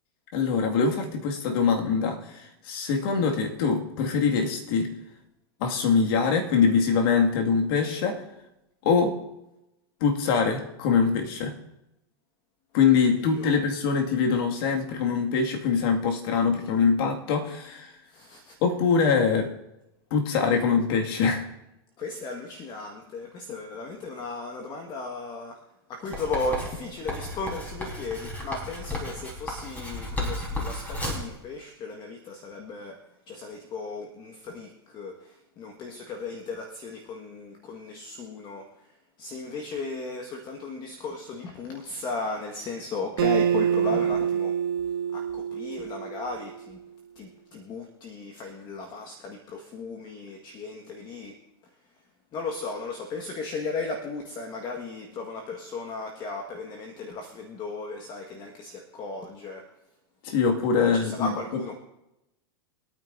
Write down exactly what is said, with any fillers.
Allora, volevo farti questa domanda. Secondo te, tu preferiresti assomigliare, quindi visivamente, ad un pesce o puzzare come un pesce? Quindi tutte le persone ti vedono sempre come un pesce, quindi sei un po' strano perché è un impatto, oppure puzzare come un pesce? Questa è allucinante, questa è veramente una, una domanda a cui trovo difficile rispondere su due piedi, ma penso che se fossi nello l'aspetto di un pesce la mia vita sarebbe, cioè sarei tipo un freak, non penso che avrei interazioni con, con nessuno. Se invece è soltanto un discorso di puzza, nel senso, ok, puoi provare un attimo a coprirla, magari ti, ti- ti butti, fai la vasca di profumi, ci entri lì. Non lo so, non lo so, penso che sceglierei la puzza e magari trovo una persona che ha perennemente il raffreddore, sai, che neanche si accorge. Sì, Poi ci oppure... sarà qualcuno.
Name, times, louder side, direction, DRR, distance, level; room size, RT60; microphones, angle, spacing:
voice 1, 0.3-4.9 5.6-8.2 8.8-9.2 10.0-11.5 12.7-17.9 18.6-19.5 20.1-21.5 60.2-61.3, left 5 dB, 60° left, 2 dB, 2.1 m, -23 dB
voice 2, 13.0-13.6 18.1-18.6 22.0-25.6 25.9-33.0 33.3-44.6 45.1-46.8 47.1-51.4 52.3-59.7 60.6-61.7, left 3 dB, 35° left, 3 dB, 1.6 m, -36 dB
Writing, 26.1-31.3, left 1 dB, 10° left, 4.3 m, -33 dB
Acoustic guitar, 43.2-46.6, right 8 dB, 65° right, 1.8 m, -26 dB
25.5 x 9.4 x 2.7 m, 0.92 s
hypercardioid pair, 115°, 13 cm